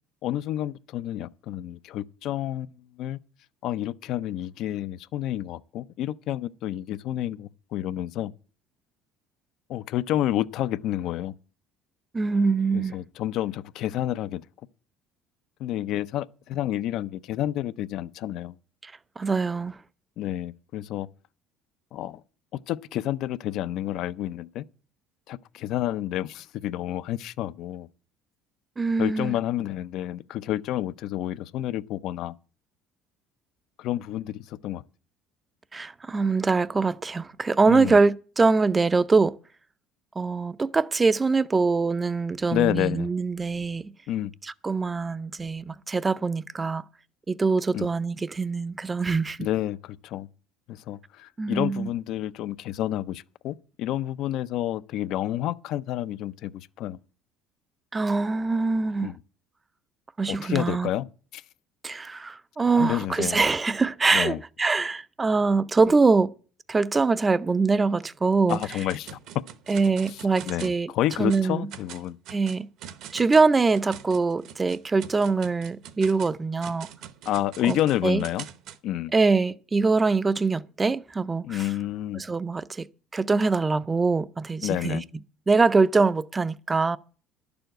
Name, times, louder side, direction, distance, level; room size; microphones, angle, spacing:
voice 1, 0.2-3.2 3.6-8.3 9.7-11.3 12.7-14.4 15.6-18.6 20.2-21.1 21.9-22.2 22.5-24.6 25.3-27.9 29.0-32.3 33.8-34.8 37.7-38.0 42.5-43.1 44.1-44.3 47.7-47.9 49.4-50.3 50.7-57.0 59.0-59.1 60.3-61.4 62.7-63.4 64.1-64.4 68.5-69.2 70.1-70.2 70.5-72.2 77.3-78.5 78.8-79.1 81.4-82.2 84.6-85.0, left 13 dB, 65° left, 0.5 m, -29 dB
voice 2, 12.1-13.0 18.8-19.8 28.8-29.4 35.7-39.4 40.2-43.9 44.4-46.8 47.3-49.5 51.4-51.9 57.9-59.1 60.2-60.9 61.8-66.3 66.7-68.6 69.7-70.9 71.2-71.7 72.3-72.7 73.1-76.9 77.7-77.8 78.0-78.2 79.1-81.6 82.2-82.9 83.1-85.0 85.5-87.0, right 4 dB, 20° right, 0.5 m, -23 dB
sound 1, 68.5-70.8 71.1-71.4 71.7-78.8, right 10 dB, 65° right, 0.9 m, -43 dB
11.5 x 7.0 x 7.7 m
cardioid pair, 125°, 0 cm